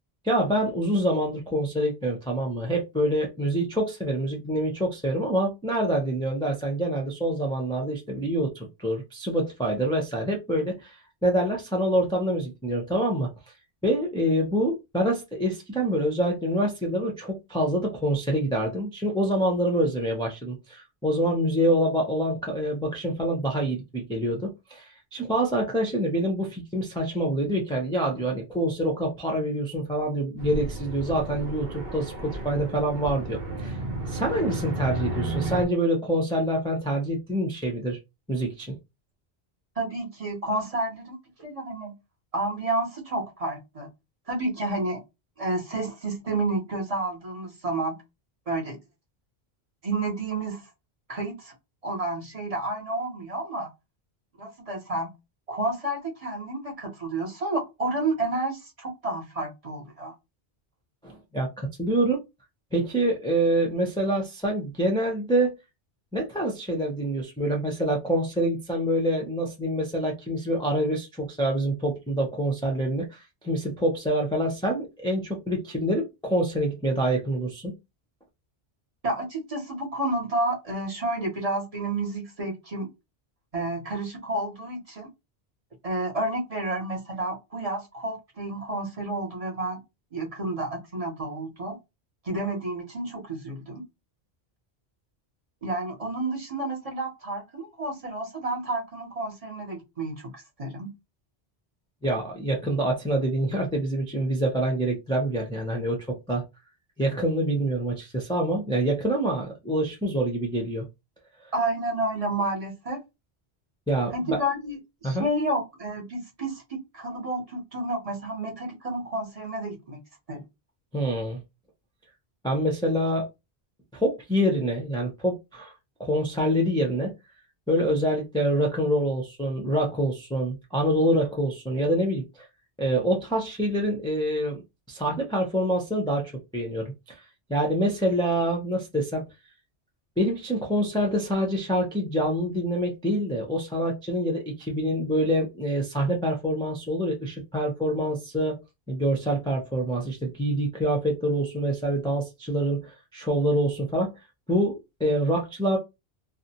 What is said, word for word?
Ya, ben uzun zamandır konsere gitmiyorum, tamam mı? Hep böyle müziği çok severim, müzik dinlemeyi çok severim ama nereden dinliyorum dersen genelde son zamanlarda, işte, bir YouTube'dur, Spotify'dır vesaire hep böyle, ne derler, sanal ortamda müzik dinliyorum, tamam mı? Ve, eee, bu ben aslında eskiden böyle özellikle üniversite yıllarında çok fazla da konsere giderdim. Şimdi o zamanlarımı özlemeye başladım. O zaman müziğe ola olan ka eee, bakışım falan daha iyi gibi geliyordu. Şimdi bazı arkadaşlarım da benim bu fikrimi saçma buluyor. Diyor ki hani ya diyor hani konsere o kadar para veriyorsun falan diyor. Gereksiz diyor. Zaten YouTube'da, Spotify'da falan var diyor. Sen hangisini tercih ediyorsun? Sence böyle konserler falan tercih ettiğin bir şey midir müzik için? Tabii ki konserlerin bir kere hani ambiyansı çok farklı. Tabii ki hani e, ses sistemini göze aldığımız zaman böyle dinlediğimiz kayıt olan şeyle aynı olmuyor ama nasıl desem konserde kendin de katılıyorsun ve oranın enerjisi çok daha farklı oluyor. Ya katılıyorum. Peki e, mesela sen genelde ne tarz şeyler dinliyorsun? Böyle mesela konsere gitsen böyle nasıl diyeyim, mesela kimisi bir arabesk çok sever bizim toplumda konserlerini. Kimisi pop sever falan. Sen en çok böyle kimlerin konsere gitmeye daha yakın olursun? Ya açıkçası bu konuda e, şöyle biraz benim müzik zevkim e, karışık olduğu için e, örnek veriyorum mesela bu yaz Coldplay'in konseri oldu ve ben yakında Atina'da oldu. Gidemediğim için çok üzüldüm. Yani onun dışında mesela Tarkan'ın konseri olsa ben Tarkan'ın konserine de gitmeyi çok isterim. Ya yakında Atina dediğin yer de bizim için vize falan gerektiren bir yer. Yani hani o çok da yakınını bilmiyorum açıkçası ama yani yakın ama ulaşımı zor gibi geliyor. Aynen öyle maalesef. Ya Peki ben böyle Aha. şey yok, e, bir spesifik kalıba oturttuğum yok. Mesela Metallica'nın konserine de gitmek isterim. Hmm. Ben mesela pop yerine yani pop konserleri yerine böyle özellikle rock and roll olsun, rock olsun, Anadolu rock olsun ya da ne bileyim e, o tarz şeylerin e, sahne performanslarını daha çok beğeniyorum. Yani mesela nasıl desem, benim için konserde sadece şarkıyı canlı dinlemek değil de o sanatçının ya da ekibinin böyle e, sahne performansı olur ya, ışık performansı, e, görsel performansı, işte giydiği kıyafetler olsun vesaire, dansçıların şovları olsun falan. Bu e, rockçılar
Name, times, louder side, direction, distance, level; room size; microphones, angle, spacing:
voice 1, 0.2-13.3 13.8-33.8 34.1-38.0 38.3-38.7 61.0-61.5 61.8-62.2 62.7-65.5 66.1-77.7 102.0-106.4 107.0-110.8 113.9-114.4 115.0-115.3 120.9-121.4 122.4-123.3 123.9-125.7 126.0-127.1 127.7-132.4 132.8-134.6 134.9-137.2 137.5-139.2 140.2-148.6 148.9-154.1 154.5-155.8, right 1 dB, 5° left, 0.4 m, -26 dB
sound 1, 30.4-35.6, right 1 dB, 70° right, 0.9 m, -33 dB
voice 2, 39.8-42.0 42.3-43.9 44.3-45.0 45.4-48.0 48.5-48.8 49.8-50.6 51.1-51.5 51.8-53.7 54.4-55.1 55.5-60.1 79.0-82.9 83.5-85.1 85.8-89.8 90.1-91.8 92.2-93.8 95.6-100.9 111.5-113.0 114.1-120.0 120.3-120.4, right 2 dB, 40° right, 0.8 m, -30 dB
2.5 x 2.0 x 2.8 m
omnidirectional pair, 1.1 m